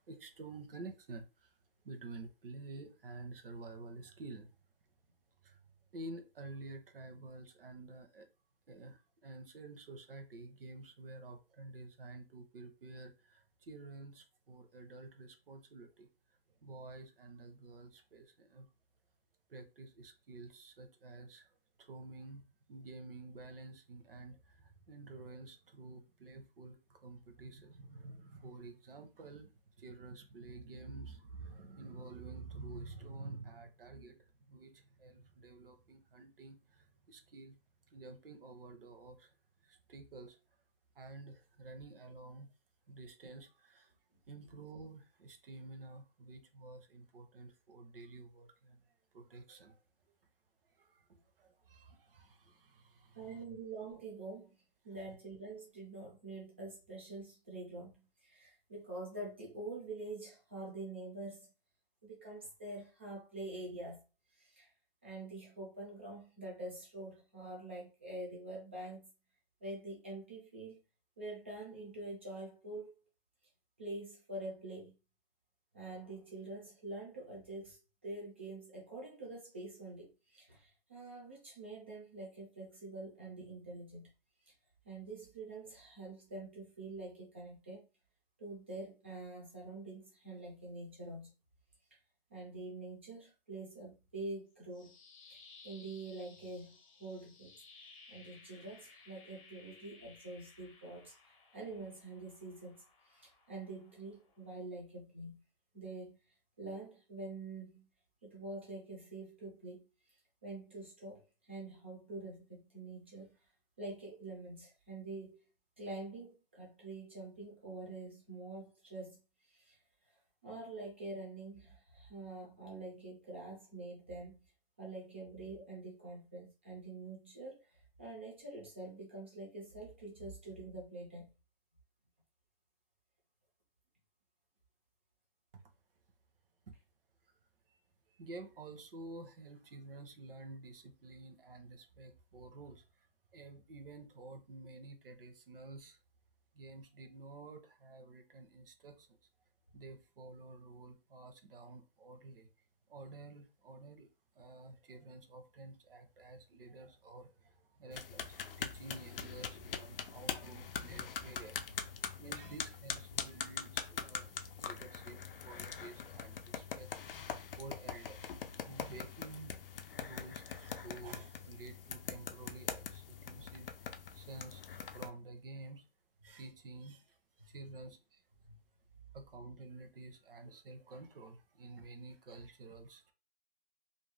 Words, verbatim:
A strong connection between play and survival skill. In earlier tribals and the uh, ancient society, games were often designed to prepare children for adult responsibility. Boys and the girls face- uh, practice skills such as throwing, gaming, balancing, and endurance through playful competitions. For example, children play games involving throw stone at target, which helps developing hunting skill, jumping over the obstacles, and running along distance improve stamina, which was important for daily work and protection. And long ago, that children did not need a special playground because that the old village or the neighbors becomes their uh, play areas, and the open ground that is road or like a river banks where the empty field were turned into a joyful place for a play, and the children learn to adjust their games according to the space only, uh, which made them like a flexible and the intelligent, and this freedoms helps them to feel like a connected to their uh, surroundings and like a nature also, and the nature plays a big role in the like a old games, and the children like a closely observes the birds, animals and the seasons and the tree while like a play. They learned when it was like a safe to play, when to stop and how to respect the nature like a elements, and the climbing a tree, jumping over a small stress or like a running uh, or like a grass made them or like a brave and the confidence, and the nature uh, nature itself becomes like a self teachers during the playtime. Game also help children learn discipline and respect for rules. Ev- Even though many traditional games did not have written instructions, they follow rules passed down orally. Order, order uh, children often act as leaders or regulars, teaching younger ones how to play fair. Means this helps build uh, leadership qualities and respect for elders. Breaking rules could lead to temporary exclusions from the games, teaching children accountability and self-control. In many cultures,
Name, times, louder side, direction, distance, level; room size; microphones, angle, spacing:
voice 1, 0.1-1.5 1.8-4.5 5.4-5.6 5.9-8.3 8.7-16.1 16.6-18.7 19.5-21.5 21.8-29.5 29.8-34.2 34.5-37.6 37.9-39.3 39.6-40.4 41.0-42.5 42.9-43.9 44.3-48.8 49.1-49.8 50.7-53.4 135.5-135.6 136.7-136.8 137.7-137.8 138.1-143.1 143.3-146.0 146.5-149.1 149.7-152.5 152.9-154.1 154.4-166.9 167.1-167.3 167.5-168.3 168.6-175.9 176.2-178.2 179.1-183.1, right 3 dB, 70° right, 0.8 m, -50 dB
voice 2, 53.1-54.6 54.8-61.5 62.0-64.0 64.3-64.7 65.0-69.1 69.6-70.8 71.2-73.0 73.8-75.0 75.7-84.1 84.8-87.9 88.4-91.3 92.3-95.0 95.3-97.6 98.1-105.4 105.7-106.2 106.6-107.9 108.2-109.9 110.4-113.3 113.8-115.4 115.8-119.2 119.5-119.8 120.4-124.4 124.8-127.6 128.0-131.3 178.5-178.6, right 2 dB, 15° right, 0.4 m, -46 dB
sound 1, 94.5-104.6, left 4 dB, 35° left, 0.8 m, -60 dB
sound 2, 157.9-175.1, left 7 dB, 70° left, 0.5 m, -43 dB
2.6 x 2.2 x 3.3 m
hypercardioid pair, 165°, 29 cm